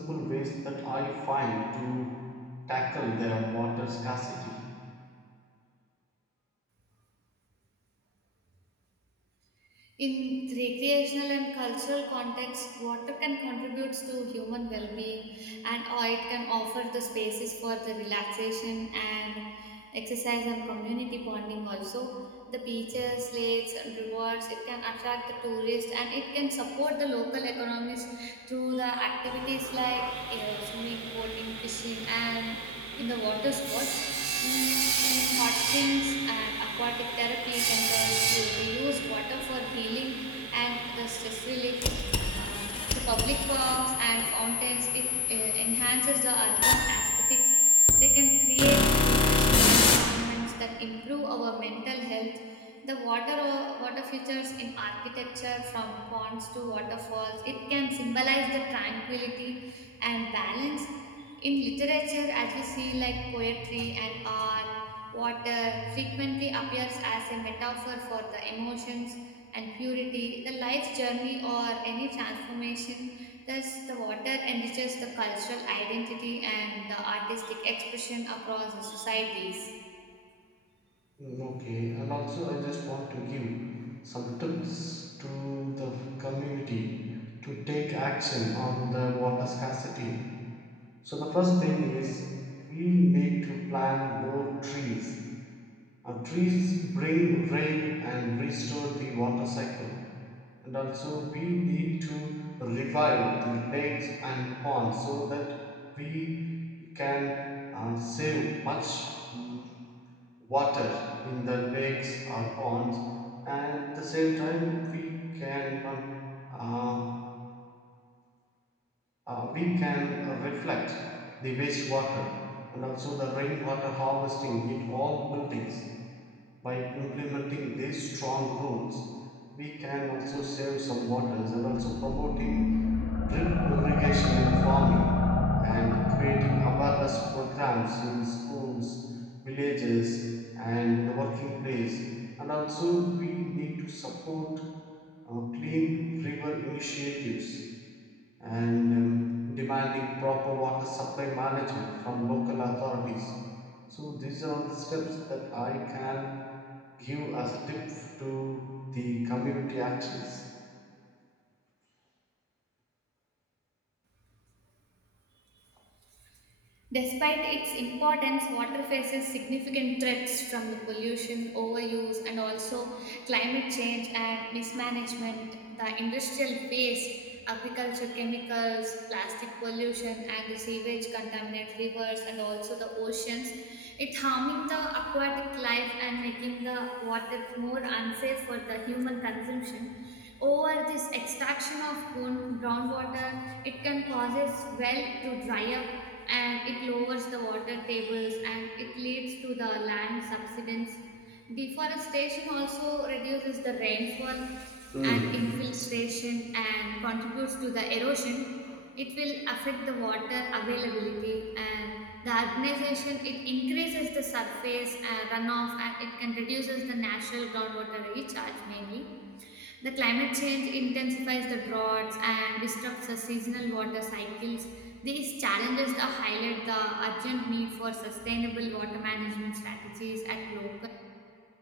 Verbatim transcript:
Simple ways that I find to tackle the water scarcity. In recreational and cultural context, water can contribute to human well-being, and or it can offer the spaces for the relaxation and exercise and community bonding also. The beaches, lakes, and rivers, it can attract the tourists and it can support the local economies through the activities like uh, swimming, boating, fishing, and in the water sports. Mm, in hot springs and aquatic therapy centers to reuse water for healing and the stress relief. Uh, the public parks and fountains, it uh, enhances the urban aesthetics. They can create refreshing environments that improve our mental health. The water uh, water features in architecture from ponds to waterfalls. It can symbolize the tranquility and balance. In literature, as we see like poetry and art, water frequently appears as a metaphor for the emotions and purity, the life journey, or any transformation. Thus, the water enriches the cultural identity and the artistic expression across the societies. Mm, okay, and also I just want to give some tips to the community to take action on the water scarcity. So the first thing is we need to plant more trees. Uh, trees bring rain and restore the water cycle. And also we need to revive the lakes and ponds so that we can uh, save much mm, water in the lakes or ponds, and at the same time we can um, uh, uh, we can uh, reflect the wastewater and also the rainwater harvesting in all buildings. By implementing these strong rules, we can also save some waters and also promoting drip irrigation in farming and creating awareness programs in schools, villages, and in the working place. And also, we need to support uh, clean river initiatives and um, demanding proper water supply management from local authorities. So, these are all the steps that I can give as a tip to the community actions. Despite its importance, water faces significant threats from the pollution, overuse, and also climate change and mismanagement. The industrial waste, agriculture chemicals, plastic pollution, and the sewage contaminate rivers and also the oceans. It harming the aquatic life and making the water more unsafe for the human consumption. Over this extraction of ground- groundwater, it can causes well to dry up and it lowers the water tables and it leads to the land subsidence. Deforestation also reduces the rainfall and Mm. infiltration and contributes to the erosion. It will affect the water availability and the urbanization. It increases the surface and runoff and it can reduces the natural groundwater recharge mainly. The climate change intensifies the droughts and disrupts the seasonal water cycles. These challenges the highlight the urgent need for sustainable water management strategies at local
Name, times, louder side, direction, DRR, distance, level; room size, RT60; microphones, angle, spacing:
voice 1, 0.0-2.3 2.7-4.6 14.7-14.8 81.2-90.3 91.0-92.3 92.7-95.2 96.0-100.0 100.6-105.6 106.0-106.5 106.8-107.4 107.7-109.8 110.5-113.1 113.4-116.1 116.5-117.1 119.3-121.0 121.4-122.4 122.7-125.9 126.6-129.0 129.5-132.7 133.3-135.2 135.6-139.0 139.4-140.2 140.6-142.1 142.4-144.7 145.2-147.6 148.4-153.3 153.9-156.4 157.0-160.4 204.9-205.4 208.7-208.8, equal, 10° right, -3 dB, 0.9 m, -31 dB
voice 2, 10.0-22.1 22.5-34.0 34.4-41.8 42.4-60.9 61.4-64.7 65.1-69.1 69.5-79.6 166.9-177.1 177.5-179.3 179.6-195.9 196.3-200.9 201.3-208.4 209.0-211.9 212.2-219.0 219.4-230.9, right 2 dB, 50° right, 4 dB, 0.9 m, -32 dB
Sawing, 29.3-47.1, right 6 dB, 80° right, 0.7 m, -34 dB
sound 1, 41.8-50.0, left 3 dB, 25° left, 0.7 m, -24 dB
sound 2, 131.8-137.4, left 3 dB, 90° left, 0.6 m, -27 dB
15.5 x 7.7 x 3.9 m, 2.4 s
head